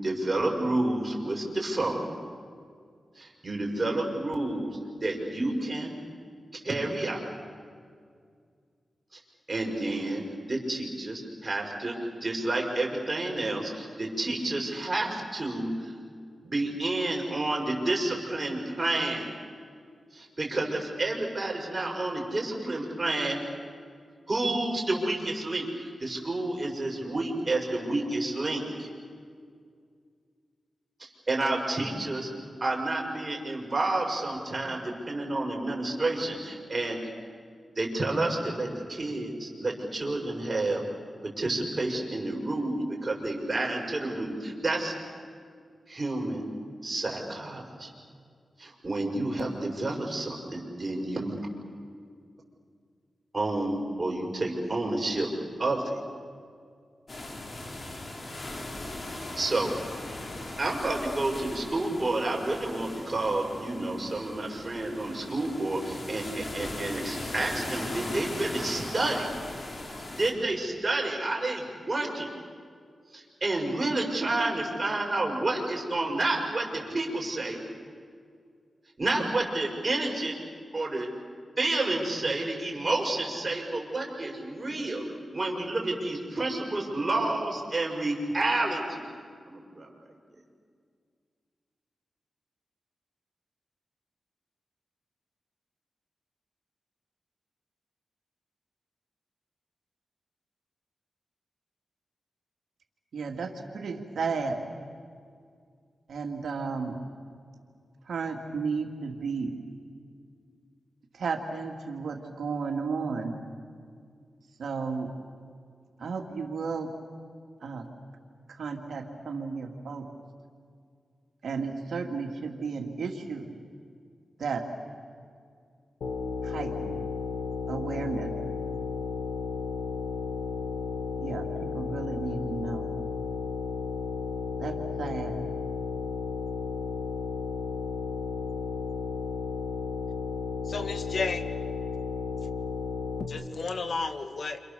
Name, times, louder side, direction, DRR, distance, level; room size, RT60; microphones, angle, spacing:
voice 1, 0.0-2.1 3.2-5.9 6.5-7.2 9.1-9.2 9.5-15.9 16.4-19.3 20.1-23.4 24.3-28.9 31.0-32.3 32.6-37.0 37.8-40.8 41.4-44.9 45.9-46.5 46.8-47.9 48.6-51.3 53.3-55.3 55.6-56.0 59.4-59.8 60.6-69.3 70.2-72.3 73.1-77.6 79.0-80.4 80.7-81.1 81.6-85.1 85.3-89.1 89.5-89.9, right 2 dB, 30° right, 0 dB, 5.8 m, -30 dB
sound 1, 57.1-70.3, left 2 dB, 45° left, 3.4 m, -39 dB
voice 2, 103.1-104.6 106.1-107.0 108.0-109.6 111.1-113.4 114.6-115.1 116.0-116.9 117.6-117.8 118.5-120.1 121.4-123.5 124.4-124.6 126.4-127.0 127.7-128.3 131.2-132.8 134.6-135.4, right 4 dB, 80° right, 2 dB, 2.3 m, -33 dB
sound 2, 126.0-143.2, left 5 dB, 90° left, 2.1 m, -33 dB
voice 3, 140.7-141.4 143.3-144.6, left 4 dB, 65° left, 8 dB, 1.5 m, -32 dB
30.0 x 26.5 x 6.9 m, 2.2 s
cardioid pair, 70°, 0 cm